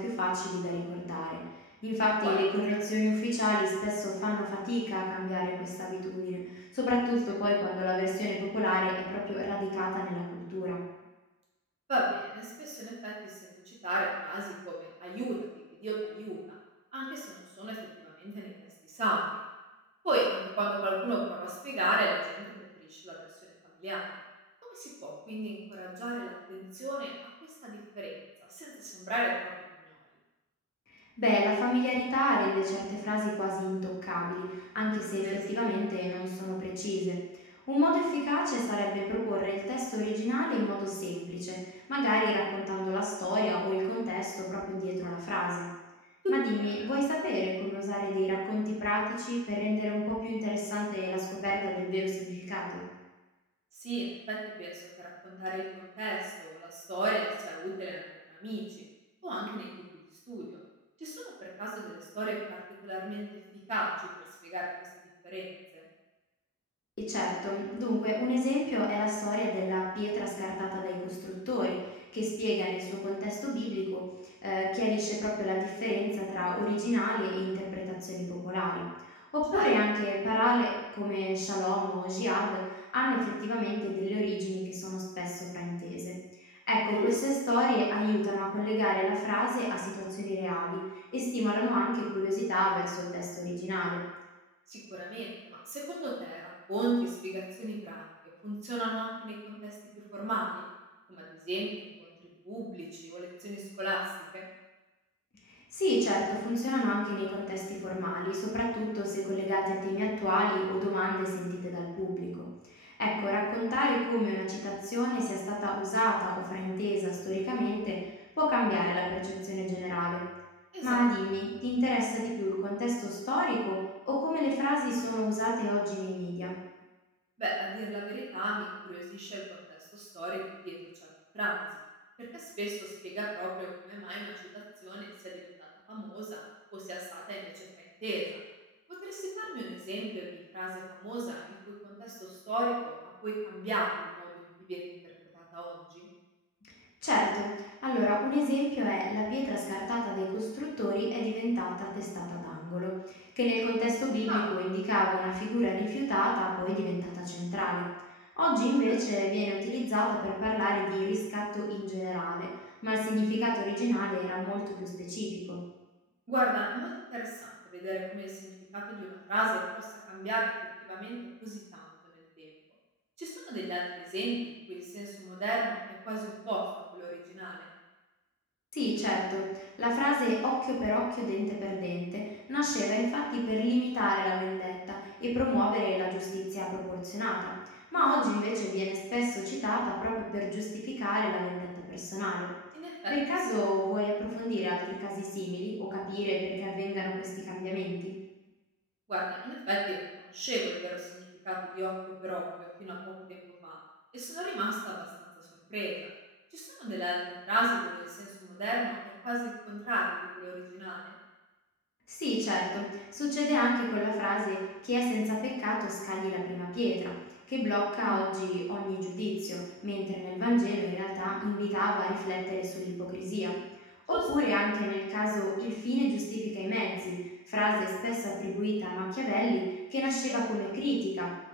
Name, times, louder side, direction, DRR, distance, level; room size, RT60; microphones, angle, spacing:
voice 1, 0.0-1.4 1.8-10.8 31.2-45.7 46.3-52.8 67.0-86.2 86.7-90.8 91.1-94.0 105.7-112.5 112.7-118.0 118.4-120.2 120.8-123.8 124.1-126.5 147.0-157.9 158.4-162.5 162.8-165.6 178.7-192.5 193.1-198.1 212.1-217.1 217.5-223.6 224.1-227.2 227.5-231.3, left 1 dB, 45° left, -3 dB, 0.5 m, -31 dB
voice 2, 11.9-15.4 15.7-16.4 16.9-17.8 18.0-19.2 20.0-22.5 22.8-23.2 23.8-24.2 24.6-27.1 27.6-28.1 28.4-29.3 35.2-35.4 35.6-35.8 46.2-46.3 46.6-46.7 53.8-58.0 58.3-58.6 59.2-59.8 60.3-60.6 61.0-63.3 63.7-63.9 64.2-64.9 65.2-65.5 65.7-65.8 79.5-79.7 86.9-87.1 87.5-87.6 94.7-98.0 98.4-99.7 100.1-100.6 101.1-102.1 102.5-104.0 104.3-104.4 113.1-113.3 120.7-121.0 127.4-130.8 131.3-131.6 132.2-134.3 134.8-135.4 135.9-136.4 136.7-138.4 139.0-142.9 143.2-145.0 145.3-146.1 154.3-154.5 158.8-158.9 163.1-163.4 166.3-170.5 170.8-172.5 173.2-176.6 176.9-177.7 188.0-188.3 188.6-188.7 192.7-193.1 199.1-201.9 202.2-203.8 204.1-206.1 206.5-211.1 218.0-218.2 224.1-224.5, right 1 dB, 30° right, -4 dB, 0.5 m, -35 dB
2.5 x 2.1 x 2.8 m, 1.1 s
head